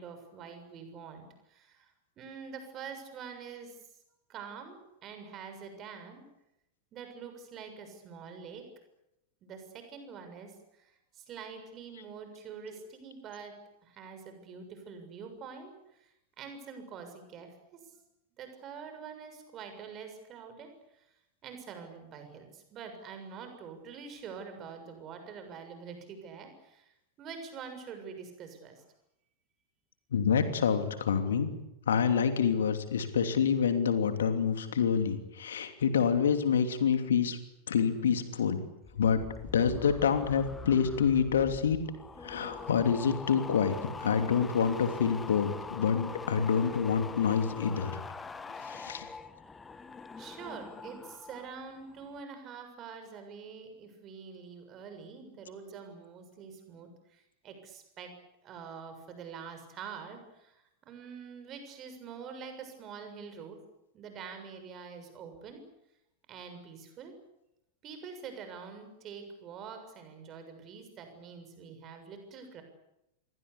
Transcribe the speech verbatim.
of vibe we want. Mm, the first one is calm and has a dam that looks like a small lake. The second one is slightly more touristy but has a beautiful viewpoint and some cozy cafes. The third one is quite a less crowded and surrounded by hills. But I'm not totally sure about the water availability there. Which one should we discuss first? That sounds calming. I like rivers, especially when the water moves slowly. It always makes me feel, feel peaceful. But does the town have place to eat or sit? Or is it too quiet? I don't want to feel bored, but I don't want noise either. Sure, it's around two and a half hours away if we leave early. The roads are mostly smooth, expect uh, for the last hour, um, which is more like a small hill road. The dam area is open and peaceful. People sit around, take walks, and enjoy the breeze. That means we have little crowd.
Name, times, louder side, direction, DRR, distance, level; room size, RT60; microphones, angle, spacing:
voice 1, 0.0-3.8 4.3-6.3 6.9-8.7 9.4-13.6 13.8-18.0 18.4-21.1 21.4-28.8 50.2-58.2 58.4-63.6 63.9-65.6 66.3-67.1 67.8-72.6, right 6 dB, 30° right, 7 dB, 6.9 m, -46 dB
voice 2, 30.1-31.5 31.9-37.4 37.7-38.6 39.0-39.2 39.5-41.8 42.2-48.0 48.6-49.1, left 7 dB, 65° left, 8 dB, 3.0 m, -27 dB
sound 1, 38.8-51.5 51.8-52.2, left 4 dB, 15° left, 1.6 m, -43 dB
29.0 x 22.5 x 8.4 m, 0.88 s
figure-of-eight pair, 90°, 0 cm